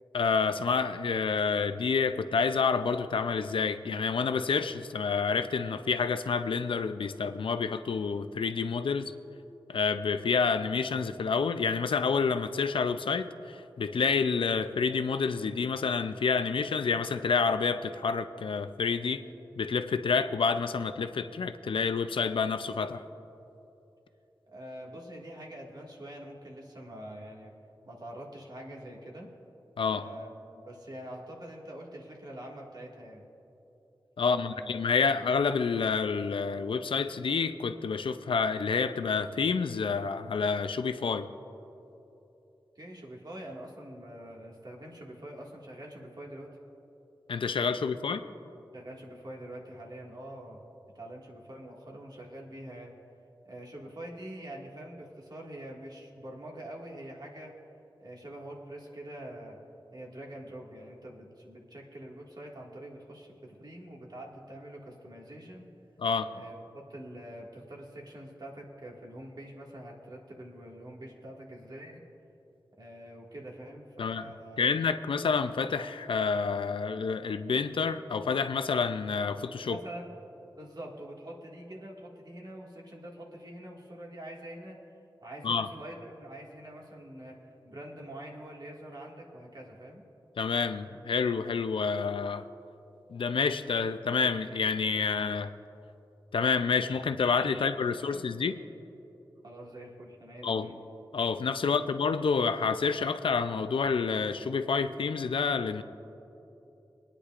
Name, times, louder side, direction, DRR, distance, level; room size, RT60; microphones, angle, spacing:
voice 1, 0.1-9.1 9.7-19.2 19.6-23.0 29.8-30.1 34.2-41.3 47.3-48.2 66.0-66.3 74.0-74.3 74.6-79.8 85.4-85.7 90.4-92.4 93.1-95.5 96.3-98.6 100.4-100.7 101.1-105.8, left 5 dB, 85° left, 10 dB, 0.5 m, -28 dB
voice 2, 24.5-27.5 27.9-29.3 30.0-30.3 30.7-33.2 34.2-34.7 42.8-46.5 48.7-50.6 51.0-53.0 53.4-57.5 58.0-59.6 59.9-65.6 66.3-72.0 72.8-74.7 79.6-80.1 80.5-84.8 85.2-87.4 87.6-90.0 97.5-97.7 98.0-98.2 99.4-100.8 101.8-101.9, right 1 dB, 55° right, -2 dB, 1.9 m, -45 dB
22.5 x 9.9 x 2.5 m, 2.9 s
wide cardioid pair, 75°, 9 cm